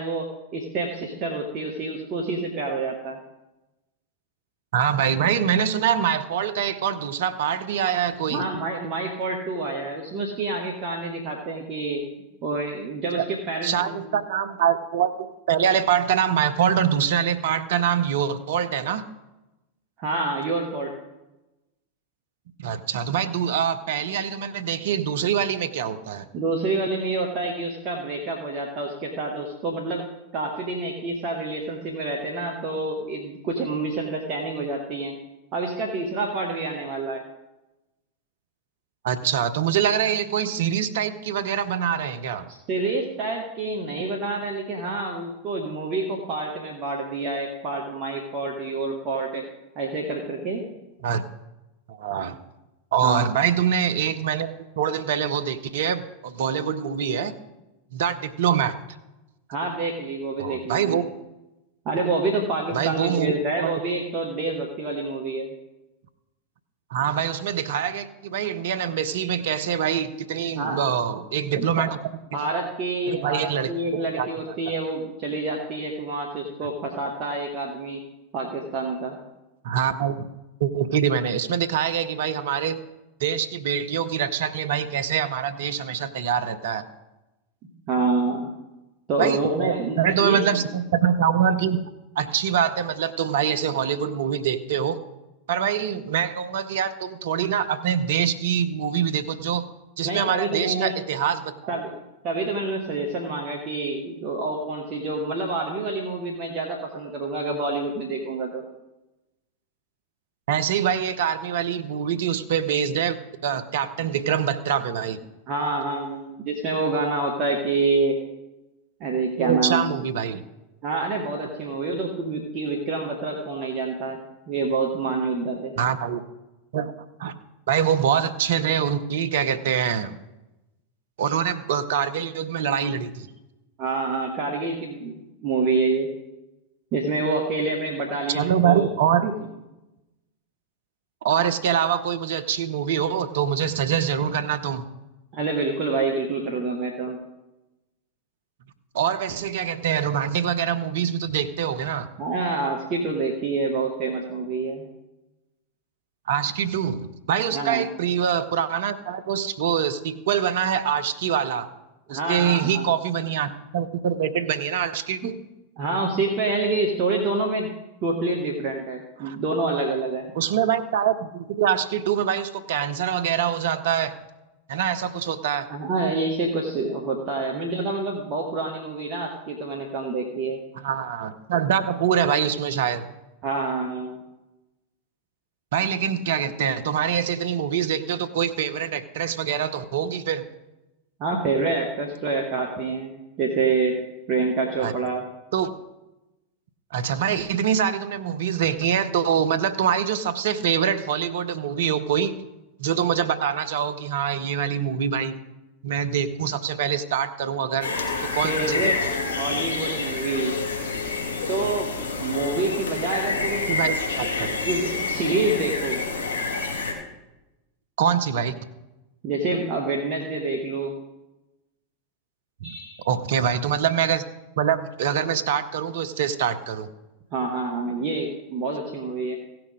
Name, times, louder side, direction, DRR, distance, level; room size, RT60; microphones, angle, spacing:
voice 1, 0.0-3.2 8.3-12.0 12.4-14.1 20.0-20.9 26.3-30.1 30.3-35.1 35.5-37.2 42.5-49.4 49.7-50.6 53.0-53.3 59.5-61.1 61.8-65.5 70.5-70.8 71.5-71.9 72.3-78.0 78.3-79.2 87.9-88.5 89.1-90.6 100.0-100.9 101.7-101.9 102.2-108.6 115.5-118.2 119.0-119.8 120.8-124.2 124.5-125.7 133.8-136.1 136.9-138.9 139.2-139.3 145.3-147.2 152.2-154.8 157.5-157.9 162.1-162.9 165.2-165.3 165.8-167.7 168.0-170.3 175.7-180.6 183.4-184.2 191.2-193.9 194.3-195.2 208.4-208.9 209.4-210.5 211.5-213.7 214.6-216.0 219.2-221.0 222.6-223.1 227.3-229.4, right 3 dB, 40° right, 0 dB, 1.5 m, -27 dB
voice 2, 4.7-8.4 13.2-13.3 13.6-19.1 22.6-26.3 39.0-42.5 51.0-51.2 51.9-52.4 52.9-57.3 57.9-58.7 60.4-61.1 62.7-63.7 66.9-71.9 72.3-72.4 73.1-74.8 79.6-80.3 80.6-82.8 83.2-86.8 89.2-91.9 92.2-95.0 95.5-99.7 100.0-101.8 110.5-115.2 119.4-120.4 125.8-126.2 126.7-126.9 127.2-127.4 127.7-130.2 131.2-133.3 138.3-139.3 141.2-144.8 148.9-152.1 156.3-161.7 162.1-165.4 169.2-169.4 170.3-174.1 174.7-175.7 180.8-183.1 185.7-190.4 194.8-194.9 195.5-195.7 196.9-202.3 202.8-205.4 205.8-207.9 208.2-208.9 213.7-214.6 218.0-218.6 222.6-222.8 223.0-224.3 224.6-226.9, right 8 dB, 65° right, 12 dB, 0.8 m, -24 dB
sound 1, 207.8-216.9, left 4 dB, 70° left, 2.6 m, -28 dB
16.0 x 6.1 x 5.0 m, 1.0 s
figure-of-eight pair, 90°, 0 cm